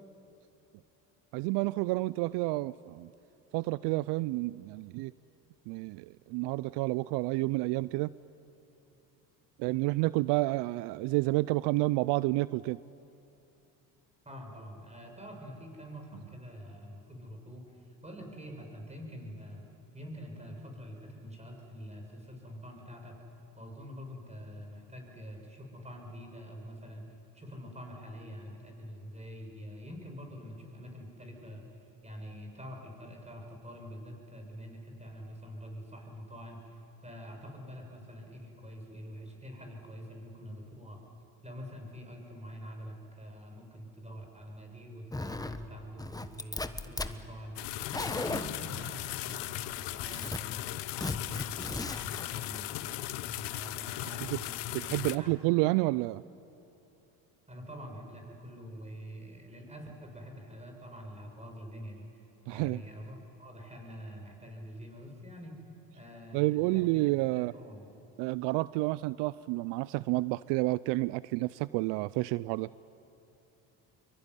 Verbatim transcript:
عايزين بقى نخرج انا وانت بقى كده فتره كده، فاهم يعني ايه، م- النهارده كده ولا بكره ولا اي يوم من الايام كده، فاهم، نروح ناكل بقى زي زمان كده، كنا بنقعد مع بعض وناكل كده. طبعا طبعا، آه تعرف ان في كام مطعم كده المفروض نروحوه. بقول لك ايه، حتى انت يمكن آه يمكن انت الفتره اللي فاتت انشغلت في ال- سلسله المطاعم بتاعتك، واظن برضو انت محتاج آه، تشوف مطاعم جديده، او مثلا تشوف المطاعم الحاليه بتقدم ازاي. آه، يمكن برضو لما تشوف اماكن مختلفه يعني تعرف الفرق، تعرف تقارن، بالذات بما انك انت يعني مثلا راجل صاحب مطاعم، فهتاخد بالك مثلا ايه الكويس وايه الوحش، ايه الحاجه الكويسه اللي ممكن نضيفوها. لو مثلا في ايتم معين عجبك، آه، ممكن تدور على مقادير وتشوف انت عندكم في سلسلة المطاعم آه، مثلا الخامات بتكون ازاي، ولا ايه الحاجات اللي ممكن تضاف مثلا تضيف انت معاها. بتحب الاكل كله يعني ولا؟ انا طبعا بحب الاكل كله، وللاسف بحب الحلويات طبعا اللي هتبوظ لي الدنيا دي. يعني اظن واضح يعني ان انا محتاج انزل جيم، بس يعني طيب آه قول لي، الدنيا آه، حلوه والله. جربت بقى مثلا تقف مع نفسك في مطبخ كده بقى وتعمل اكل لنفسك، ولا فاشل في الحوار ده؟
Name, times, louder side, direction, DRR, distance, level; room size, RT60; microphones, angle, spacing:
voice 1, 1.3-3.1 3.5-5.1 5.7-8.1 9.6-12.8 54.2-54.4 54.7-56.2 62.5-62.8 66.3-67.5 68.2-72.7, right 20 dB, 75° right, 19 dB, 0.5 m, -30 dB
voice 2, 14.3-19.6 19.9-23.2 23.5-27.1 27.3-31.6 32.0-41.0 41.4-55.3 57.5-65.6 65.9-67.0 67.3-67.9, equal, 15° right, 2 dB, 7.1 m, -46 dB
Zipper (clothing), 45.1-45.6 46.0-47.2 47.7-48.6 49.3-49.7 49.9-50.4 51.0-52.3, left 2 dB, 10° left, 1.2 m, -36 dB
sound 1, 47.6-55.2, left 17 dB, 75° left, 0.9 m, -38 dB
25.0 x 23.5 x 9.8 m, 2.9 s
supercardioid pair, 85°, 42 cm